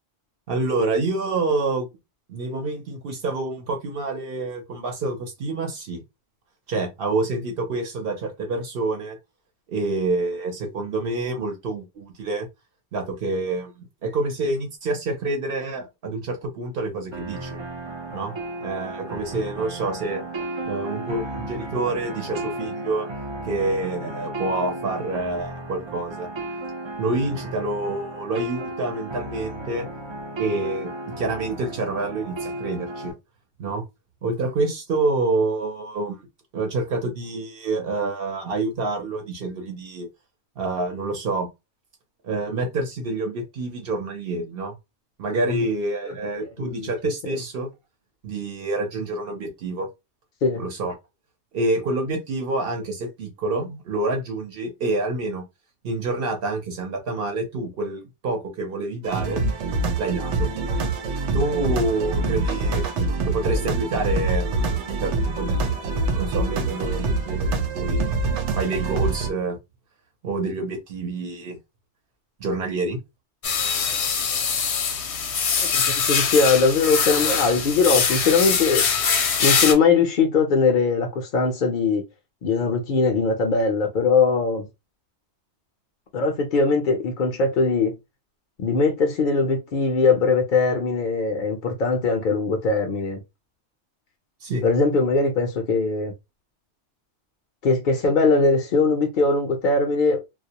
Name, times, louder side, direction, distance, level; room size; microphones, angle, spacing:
voice 1, 0.5-1.9 2.3-6.0 6.7-9.2 9.7-12.5 12.9-17.6 18.1-18.3 18.6-20.2 20.7-23.1 23.4-26.3 27.0-29.9 30.4-30.9 31.2-33.1 33.6-33.8 34.2-36.2 36.5-40.1 40.6-41.5 42.2-44.7 45.2-47.7 48.2-49.9 50.6-50.9 51.5-55.4 55.8-59.4 60.0-60.5 61.3-62.8 63.3-65.8 66.1-68.2 68.5-69.6 70.2-71.6 72.4-73.0 94.4-94.6, right 2 dB, 60° right, 0.8 m, -27 dB
sound 1, 17.1-33.1, right 2 dB, 40° right, 0.4 m, -34 dB
voice 2, 46.6-46.9 47.3-47.4 50.4-50.6 75.6-78.8 79.4-82.0 82.4-84.7 86.1-88.0 88.6-93.2 94.6-96.1 97.6-100.2, left 4 dB, 55° left, 0.6 m, -21 dB
sound 2, 59.0-69.3, right 3 dB, 90° right, 0.9 m, -25 dB
sound 3, 73.4-79.7, left 6 dB, 75° left, 0.9 m, -23 dB
2.3 x 2.1 x 2.8 m
omnidirectional pair, 1.2 m